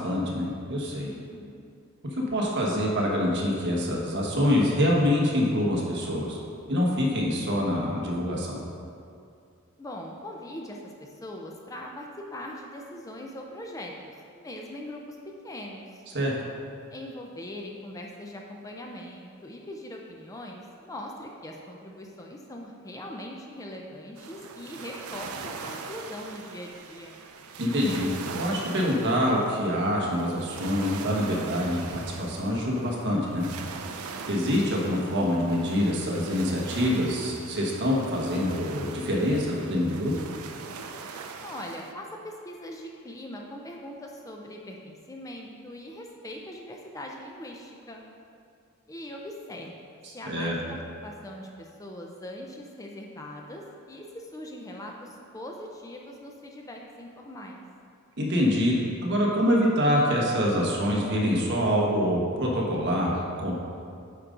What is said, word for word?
falante, né? Eu sei. O que eu posso fazer para garantir que essas ações realmente incluam as pessoas e não fiquem só na divulgação? Bom, convide essas pessoas para participar de decisões ou projetos, mesmo em grupos pequenos. Certo. Envolver em conversas de acompanhamento e pedir opiniões mostra que as contribuições são realmente relevantes e reforça a inclusão no dia a dia. Entendi. Eu acho que perguntar o que acham das ações, dar liberdade de participação ajuda bastante, né? Existe alguma forma de medir essas iniciativas? Vocês estão fazendo diferença dentro do grupo? Olha, faça pesquisas de clima com perguntas sobre pertencimento e respeito à diversidade linguística. E observe se há mais Certo. participação de pessoas antes reservadas e se surgem relatos positivos nos feedbacks informais. Entendi. Agora, como evitar que essas ações virem só algo protocolar? Como?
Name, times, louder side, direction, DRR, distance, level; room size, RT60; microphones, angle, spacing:
voice 1, 0.0-1.1 2.1-6.4 6.7-8.6 16.1-16.3 27.6-33.4 34.3-40.1 50.0-50.6 58.2-58.7 59.0-63.6, equal, 55° right, -3 dB, 1.4 m, -25 dB
voice 2, 1.1-1.6 9.8-15.2 15.4-16.0 16.9-27.2 41.4-48.0 48.9-49.7 50.1-53.6 53.9-57.6, left 1 dB, 15° left, 0 dB, 0.5 m, -41 dB
sound 1, 24.2-41.9, right 5 dB, 80° right, 0.5 m, -41 dB
9.1 x 5.2 x 3.8 m, 2.4 s
head